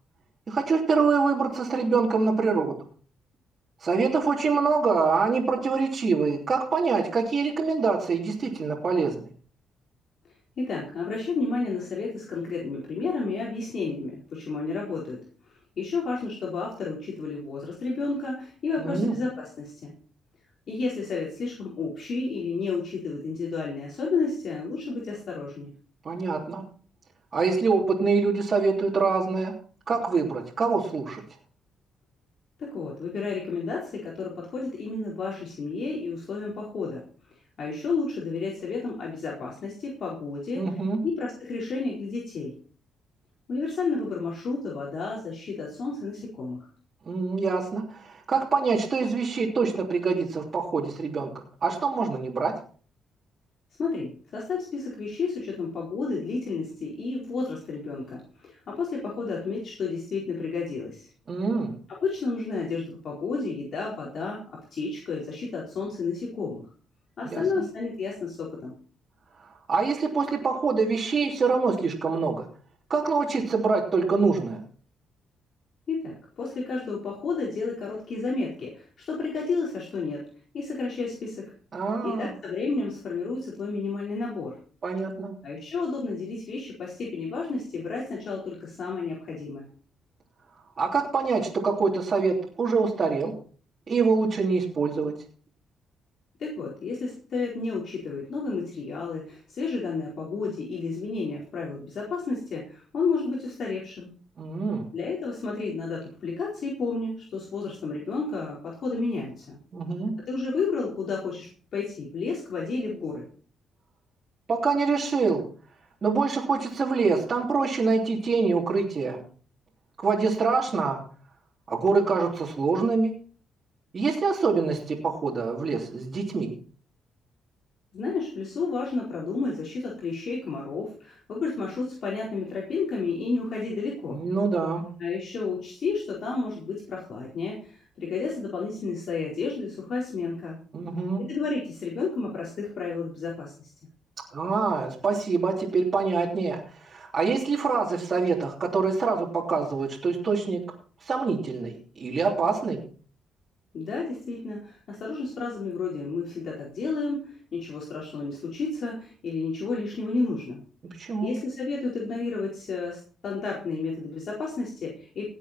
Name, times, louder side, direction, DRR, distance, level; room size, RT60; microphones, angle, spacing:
voice 1, 0.5-2.7 3.8-9.2 18.8-19.2 26.0-26.6 27.3-29.5 29.9-31.2 40.5-41.0 47.1-51.3 51.6-52.5 61.3-61.7 67.2-67.4 69.7-72.4 72.9-74.6 81.7-82.3 84.8-85.3 90.8-93.3 93.9-95.1 104.4-104.8 109.7-110.1 114.5-115.4 116.0-119.2 120.0-121.0 121.7-123.1 123.9-126.5 134.1-134.8 140.7-141.2 144.3-150.6 151.0-152.8 161.0-161.3, right 4 dB, 45° right, -4 dB, 3.3 m, -25 dB
voice 2, 10.6-15.2 15.8-19.9 20.7-25.7 32.6-37.0 37.6-40.6 41.0-42.5 43.5-46.6 53.8-61.1 61.9-66.6 67.2-68.7 75.9-80.3 80.5-81.5 82.0-84.6 85.4-89.7 96.4-104.1 104.9-109.6 110.3-113.3 127.9-134.2 135.0-140.6 141.2-143.7 153.7-160.6 161.2-165.2, left 4 dB, 55° left, -4 dB, 4.4 m, -31 dB
17.5 x 8.1 x 4.4 m, 0.42 s
cardioid pair, 90°, 0 cm